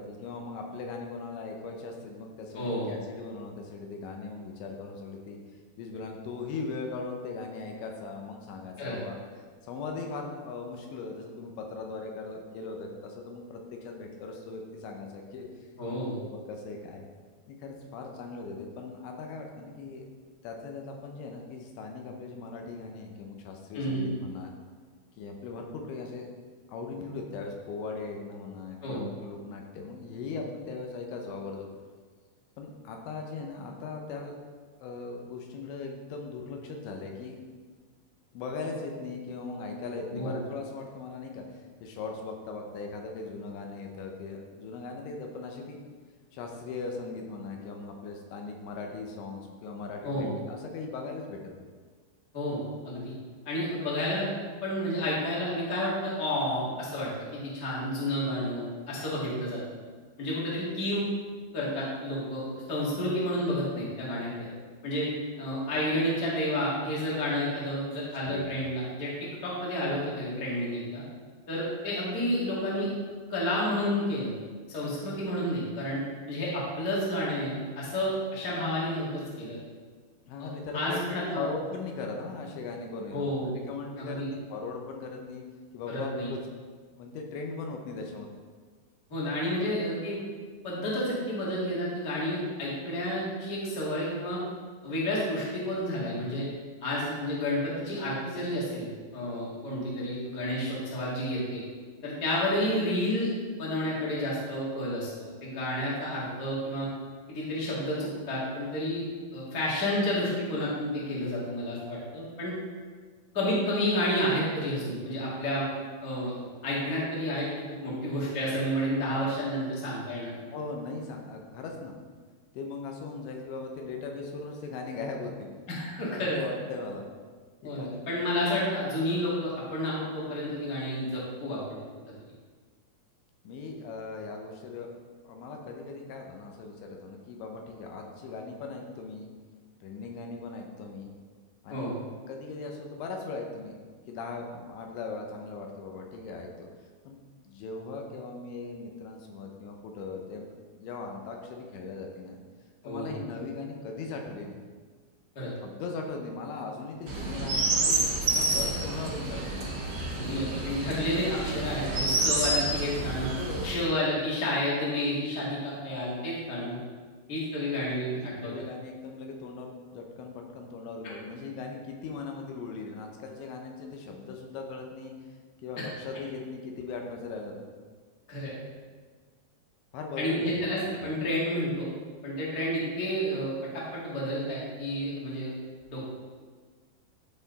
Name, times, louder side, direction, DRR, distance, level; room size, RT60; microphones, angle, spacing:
voice 1, 0.0-5.4 5.8-9.2 9.6-15.5 16.2-17.0 17.5-20.1 20.4-24.5 25.2-26.3 26.7-31.7 32.6-34.4 34.8-37.4 38.3-45.8 46.3-51.4 68.3-68.6 80.3-81.0 81.4-85.5 85.7-86.6 86.9-88.3 119.1-119.3 120.5-121.9 122.5-125.5 126.2-127.1 127.6-128.1 133.4-135.0 135.2-139.3 139.8-141.1 141.6-142.0 142.3-143.8 144.1-146.7 147.1-147.2 147.4-150.5 150.8-152.4 152.8-154.6 155.6-159.7 163.4-163.7 168.4-175.1 175.6-177.7 179.9-181.2, left 4 dB, 80° left, 2 dB, 3.0 m, -39 dB
voice 2, 2.5-2.9 8.8-9.0 15.8-16.2 23.7-24.1 28.8-29.0 40.1-40.4 50.0-50.3 52.3-53.1 53.4-54.3 54.6-59.6 60.2-61.1 61.5-64.5 64.8-65.1 65.4-69.1 69.4-71.0 71.5-72.9 73.3-74.3 74.7-76.0 76.3-79.6 80.4-80.5 80.7-81.4 83.1-83.5 84.0-84.3 85.9-86.3 89.1-90.2 90.6-94.4 94.8-96.5 96.8-101.6 102.0-103.3 103.6-105.1 105.4-106.9 107.3-109.0 109.3-112.5 113.3-115.7 116.0-120.4 125.7-126.4 127.6-131.8 141.7-142.0 152.8-153.2 155.3-155.5 160.1-163.3 163.6-166.8 167.3-168.5 175.8-175.9 178.3-178.5 180.2-181.9 182.2-185.5 185.9-186.0, left 1 dB, 50° left, -6 dB, 1.0 m, -30 dB
Chirp tweet, 157.1-163.7, right 2 dB, 55° right, 1.3 m, -29 dB
11.5 x 4.3 x 4.0 m, 1.5 s
omnidirectional pair, 5.4 m